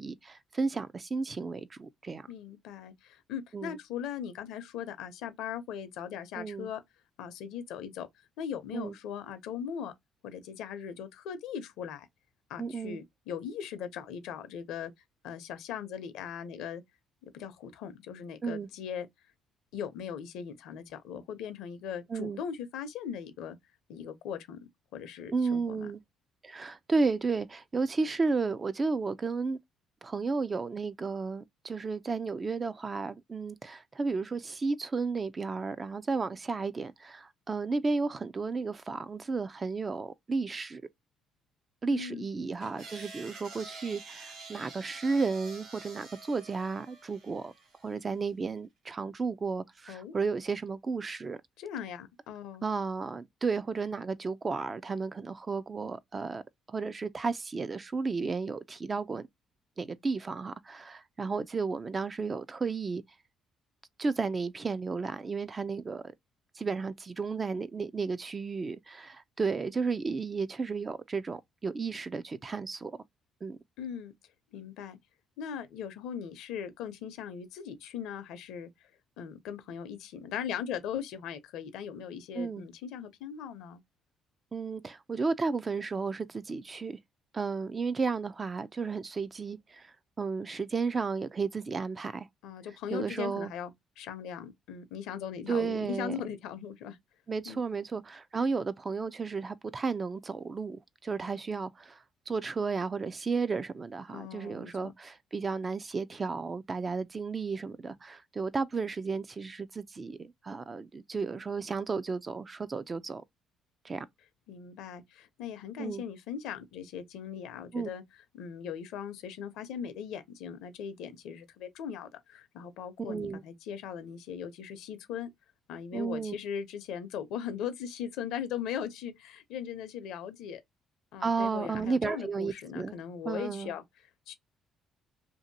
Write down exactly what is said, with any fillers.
以分享的心情为主，这样。明白。嗯，那嗯除了你刚才说的啊，下班儿会早点下嗯车啊，随机走一走，那有没有嗯说啊，周末或者节假日就特地出来啊，嗯嗯去有意识的找一找这个呃小巷子里啊，哪个也不叫胡同，就是哪个嗯街有没有一些隐藏的角落，会变成一个主嗯动去发现的一个一个过程或者是生活吗？嗯。对对，尤其是我记得我跟朋友有那个就是在纽约的话，嗯，他比如说西村那边儿，然后再往下一点，呃，那边有很多那个房子很有历史历史意嗯义哈，就是比如说过去哪个诗人或者哪个作家住过，或者在那边常住过，哦，或者有一些什么故事。这样呀，哦，啊，对，或者哪个酒馆儿，他们可能喝过，呃，或者是他写的书里边有提到过哪个地方哈。然后我记得我们当时有特意就在那一片浏览，因为它那个基本上集中在那那那个区域。对，就是也也确实有这种有意识的去探索。嗯。嗯，明白。那有时候你是更倾向于自己去呢，还是嗯跟朋友一起呢？当然两者都喜欢也可以，但有没有一些嗯。嗯倾向和偏好呢？嗯，我觉得我大部分时候是自己去，嗯，因为这样的话就是很随机，嗯，时间上也可以自己安排。啊，就朋有友之的时候间可能还要商量，嗯，你想走哪条路，你想走哪对，条路是吧？没嗯错没错。然后有的朋友确实他不太能走路，就是他需要坐车呀或者歇着什么的哈，就是哦，有时候理解。比较难协调大家的精力什么的。对，我大部分时间其实是自己，呃，就有时候想走就走，说走就走，这样。明白，那也很感谢嗯你分享这些经历啊，我觉嗯得，嗯，有一双随时能发现美的眼睛，那这一点其实是特别重要的。然后包括你刚嗯才介绍的那些，尤其是西村啊，因为我其嗯。实之前走过很多次西村，但是都没有去认真的去了解啊，背后哦哦，原来还有这样的那边儿很有故事，那可意思。能我也需嗯。要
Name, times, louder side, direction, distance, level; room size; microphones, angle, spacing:
voice 1, 0.0-2.3 3.5-3.8 6.4-6.7 8.7-8.9 12.6-13.0 18.4-18.7 22.1-22.4 25.3-26.0 26.4-29.6 30.0-40.8 41.8-47.5 47.8-51.4 52.6-56.4 56.7-59.2 59.8-63.0 64.0-66.1 66.6-72.9 73.4-73.6 82.3-82.6 84.5-87.0 87.3-89.9 90.2-92.3 92.9-93.5 95.5-96.1 97.3-102.0 102.3-113.2 113.8-114.1 115.8-116.0 117.7-117.9 123.0-123.4 125.9-126.3 131.2-132.9 133.3-133.7, right 4 dB, 30° right, 0.3 m, -33 dB
voice 2, 2.3-6.8 7.2-8.1 8.4-9.9 10.2-12.1 12.5-14.9 15.2-16.8 17.2-19.1 19.7-23.6 23.9-24.6 24.9-25.9 41.9-42.3 49.9-50.2 51.6-52.7 73.8-74.1 74.5-75.0 75.4-78.7 79.2-83.8 92.4-97.0 97.4-97.6 104.1-104.9 114.5-118.0 118.3-125.3 125.7-130.6 131.1-133.8 134.3-134.4, left 8 dB, 80° left, 0.6 m, -39 dB
sound 1, 42.6-48.0, right 3 dB, 75° right, 1.2 m, -48 dB
2.7 x 2.5 x 2.6 m
supercardioid pair, 80°, 0 cm